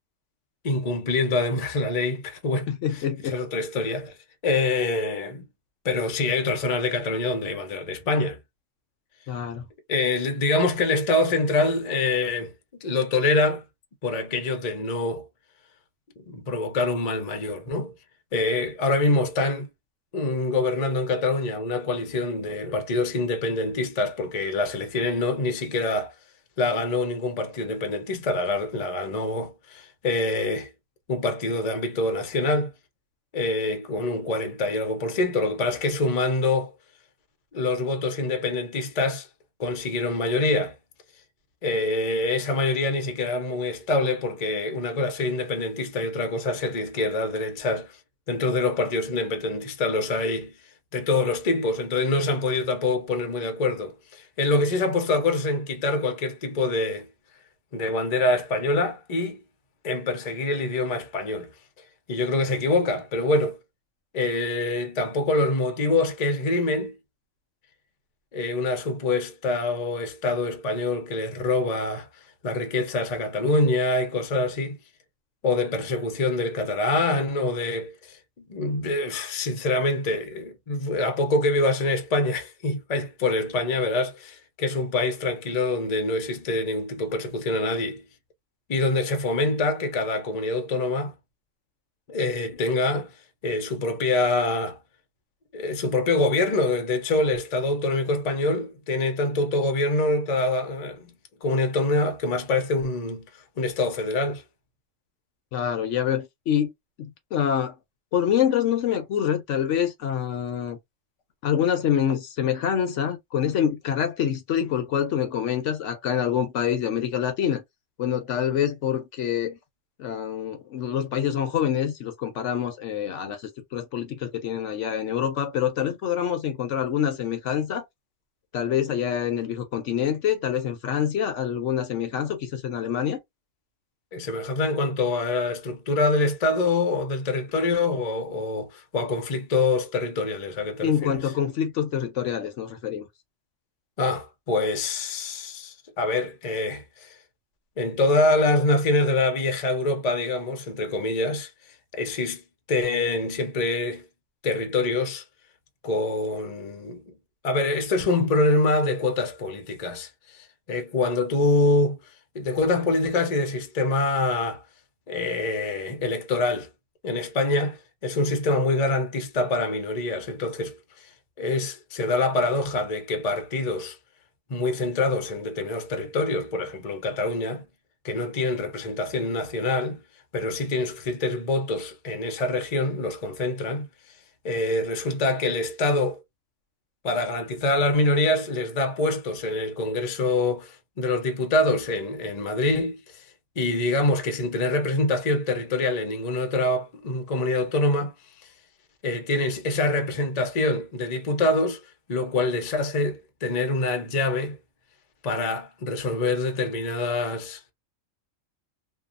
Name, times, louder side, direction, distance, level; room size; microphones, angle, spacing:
voice 1, 0.6-2.7 3.2-4.2 4.4-5.5 5.8-8.4 9.9-13.6 14.0-15.3 16.3-17.9 18.3-19.7 20.1-26.1 26.6-30.7 31.1-32.7 33.3-36.7 37.5-39.3 39.6-40.8 41.6-48.0 48.3-50.6 50.9-57.1 57.7-59.4 59.8-61.5 62.1-63.6 64.1-67.0 68.3-72.1 72.4-74.8 75.4-88.0 88.7-91.1 92.1-93.1 93.4-94.8 95.5-101.1 101.4-103.3 103.6-104.4 134.1-141.2 144.0-147.2 147.8-151.5 151.9-152.4 152.7-154.0 154.4-155.2 155.8-157.1 157.4-162.0 162.3-164.6 165.1-166.7 167.0-170.8 171.4-174.0 174.5-177.6 178.0-180.0 180.3-183.9 184.4-186.2 187.0-193.2 193.6-198.1 199.0-201.8 202.1-204.6 205.2-207.6, left 2 dB, 40° left, 0.6 m, -25 dB
voice 2, 2.7-3.4 9.3-9.7 105.5-106.7 107.0-107.7 108.1-110.8 111.4-117.6 118.0-119.6 120.0-127.8 128.5-133.2 140.8-143.1, left 9 dB, 70° left, 0.9 m, -26 dB
2.8 x 2.2 x 2.4 m
omnidirectional pair, 1.4 m